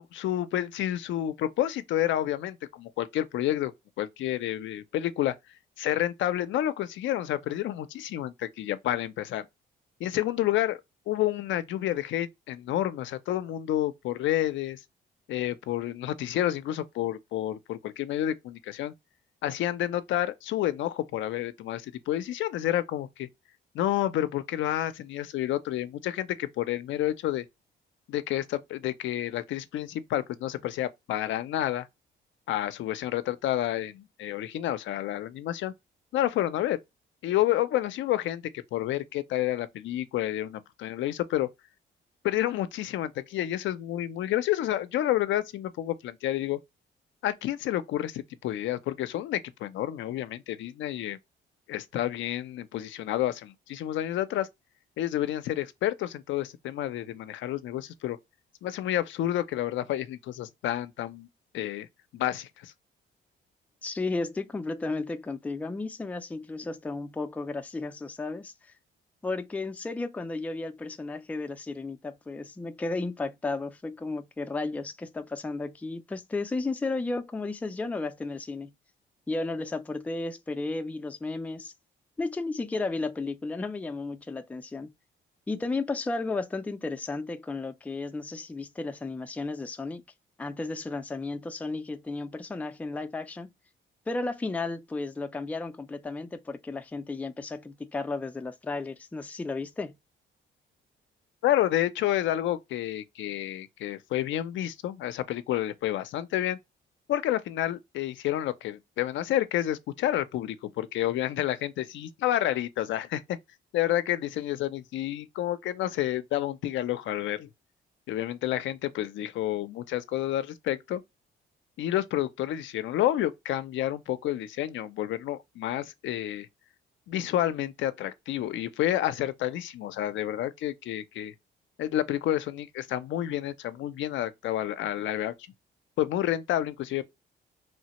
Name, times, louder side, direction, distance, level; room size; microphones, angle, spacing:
voice 1, 0.0-3.7 4.0-5.3 5.8-9.5 10.0-10.8 11.1-14.8 15.3-18.9 19.4-23.3 23.7-27.5 28.1-31.9 32.5-35.7 36.1-36.8 37.2-38.4 38.7-41.5 42.2-46.6 47.2-51.2 51.7-54.5 55.0-58.2 58.6-61.3 61.5-61.9 62.1-62.7 101.4-106.6 107.1-113.4 113.7-117.5 118.1-121.0 121.8-126.5 127.1-131.3 131.8-135.3 136.0-137.0, left 13 dB, 75° left, 0.4 m, -29 dB
voice 2, 63.8-68.5 69.2-78.7 79.3-81.7 82.2-84.9 85.5-90.0 90.4-93.5 94.1-100.0, left 3 dB, 5° left, 0.3 m, -33 dB
3.1 x 2.1 x 2.9 m
cardioid pair, 90°, 20 cm